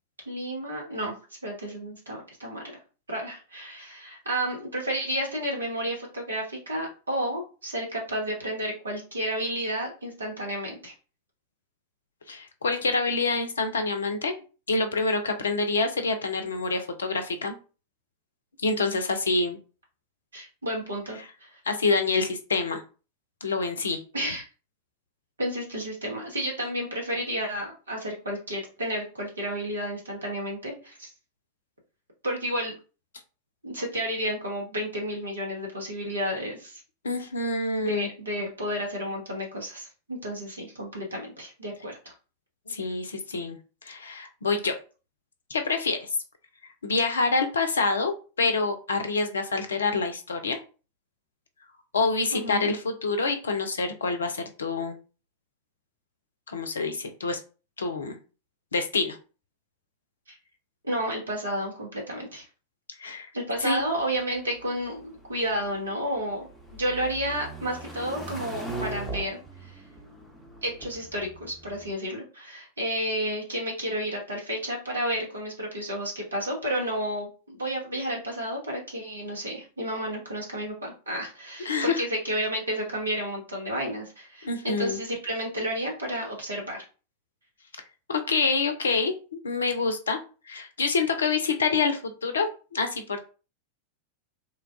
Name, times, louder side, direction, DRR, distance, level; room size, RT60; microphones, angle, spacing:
voice 1, 0.3-1.1 1.4-2.7 3.1-10.9 20.3-21.6 24.1-24.4 25.4-31.1 32.2-32.7 33.6-36.8 37.8-42.1 52.3-52.7 60.8-62.5 63.3-69.7 70.6-86.8, equal, 75° right, -1 dB, 1.1 m, -31 dB
voice 2, 12.3-14.4 14.7-17.6 18.6-19.6 21.7-22.8 23.4-24.0 37.0-38.1 42.7-43.6 43.8-44.8 45.5-46.1 46.8-50.6 51.9-55.0 56.5-57.4 57.8-58.2 58.7-59.2 63.0-63.3 63.6-63.8 81.6-82.0 84.4-85.0 88.1-90.2 90.5-93.2, left 3 dB, 70° left, 7 dB, 0.5 m, -27 dB
sound 1, 63.6-71.9, right 2 dB, 5° left, 0.8 m, -40 dB
3.1 x 2.2 x 2.5 m, 0.35 s
figure-of-eight pair, 90°, 0 cm